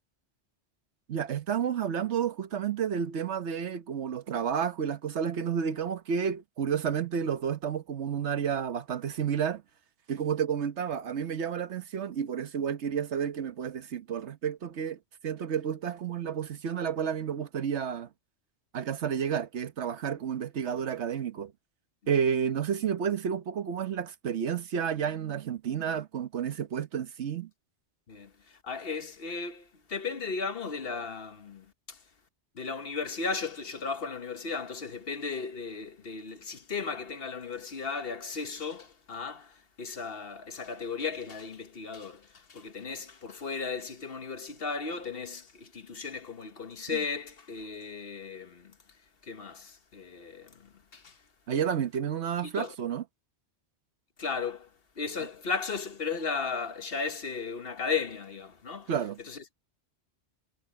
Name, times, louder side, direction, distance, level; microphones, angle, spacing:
voice 1, 1.1-9.6 10.1-18.1 18.7-21.5 22.1-27.5 51.5-53.0 58.9-59.2, right 8 dB, 80° right, 1.3 m, -31 dB
voice 2, 28.1-32.0 32.5-48.7 49.2-51.2 52.4-52.7 54.2-54.7 55.0-58.9 59.3-59.4, left 5 dB, 60° left, 1.4 m, -36 dB
omnidirectional pair, 1.1 m